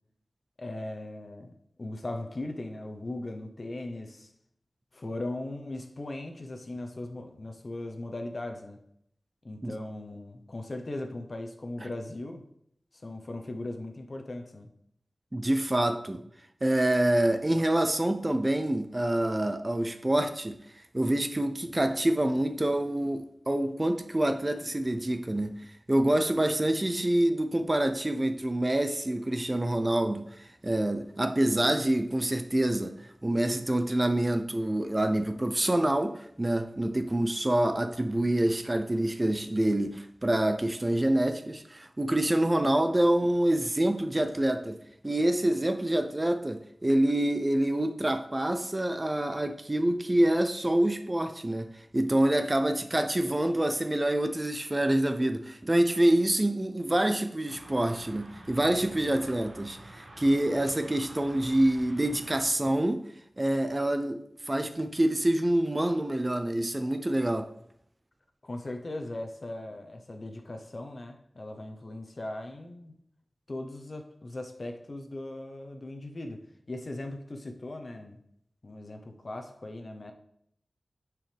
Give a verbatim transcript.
É, o Gustavo Kuerten, né, o Guga no tênis, foram expoentes assim nas suas, mo- nas suas modalidades, né? Então, com certeza, para um país como o Brasil, são, foram figuras muito importantes, né? De fato. É, em relação também a- ao esporte, eu vejo que o que cativa muito é o, ao quanto que o atleta se dedica, né? Eu gosto bastante de- do comparativo entre o Messi e o Cristiano Ronaldo. É, apesar de, com certeza, o Messi ter um treinamento a nível profissional, né? Não tem como só atribuir as características dele para questões genéticas. O Cristiano Ronaldo é um exemplo de atleta. E esse exemplo de atleta, ele, ele ultrapassa a, aquilo que é só o esporte, né? Então ele acaba te cativando a ser melhor em outras esferas da vida. Então a gente vê isso em, em vários tipos de esporte, né? Em vários tipos de atletas. Que essa questão de dedicação, é, ela faz com que ele seja um humano melhor, né? Isso é muito legal. Com certeza, essa, essa dedicação, né, ela vai influenciar em todos os a- os aspectos do, do indivíduo. E esse exemplo que tu citou, né, um exemplo clássico aí, né,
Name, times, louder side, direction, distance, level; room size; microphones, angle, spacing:
voice 1, 0.6-1.5 1.8-4.3 4.9-8.8 9.4-12.5 12.9-14.7 68.4-73.0 73.5-78.2 78.6-80.1, left 2 dB, 55° left, 0.9 m, -38 dB
voice 2, 15.3-16.2 16.6-20.6 20.9-25.6 25.9-30.2 30.6-33.0 33.2-44.8 45.0-63.0 63.4-64.2 64.5-67.5, right 1 dB, 30° right, 0.6 m, -26 dB
sound 1, 57.5-62.5, right 1 dB, 75° right, 1.6 m, -48 dB
9.3 x 4.7 x 3.5 m
wide cardioid pair, 60°, 0 cm